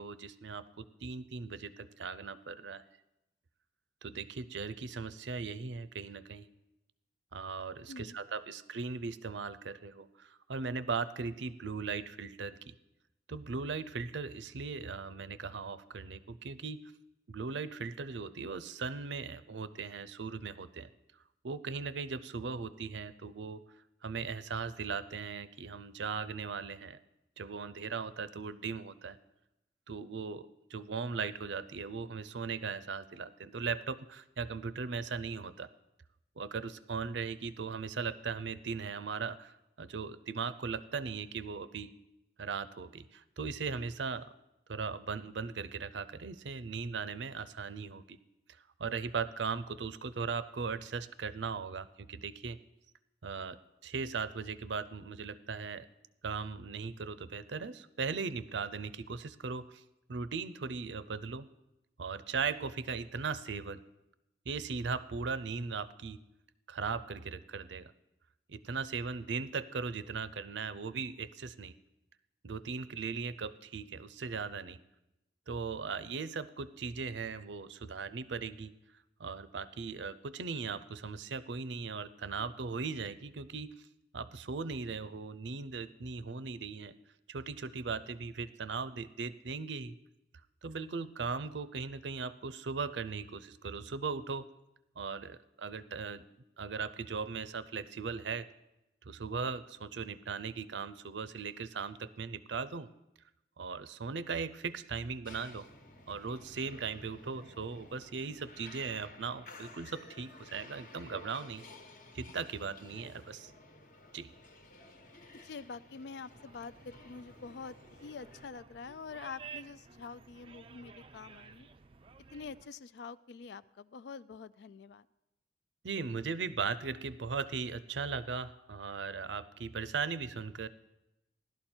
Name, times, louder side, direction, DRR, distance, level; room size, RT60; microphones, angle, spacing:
voice 1, 0.0-2.8 4.0-6.4 7.3-12.7 13.3-16.8 17.3-20.9 21.4-23.6 24.0-27.0 27.4-29.2 29.9-35.7 36.4-41.9 42.4-44.3 44.7-48.2 48.8-52.6 53.2-55.9 56.2-59.8 60.1-61.5 62.0-63.8 64.5-66.2 66.7-67.9 68.5-71.7 72.4-74.8 75.5-78.7 79.2-83.7 84.1-86.9 87.3-89.9 90.6-94.5 95.0-96.2 96.6-98.5 99.0-102.9 103.6-105.7 106.1-111.6 112.1-113.5 114.1-114.3 125.8-130.7, right 5 dB, 80° right, 15 dB, 0.6 m, -38 dB
sound 1, 105.2-118.5, left 2 dB, 50° left, 1.2 m, -54 dB
voice 2, 115.4-121.7 122.3-125.1, left 5 dB, 65° left, 17 dB, 0.4 m, -46 dB
sound 2, 116.3-122.7, right 6 dB, 30° right, 0.4 m, -53 dB
16.5 x 12.0 x 4.4 m, 0.93 s
head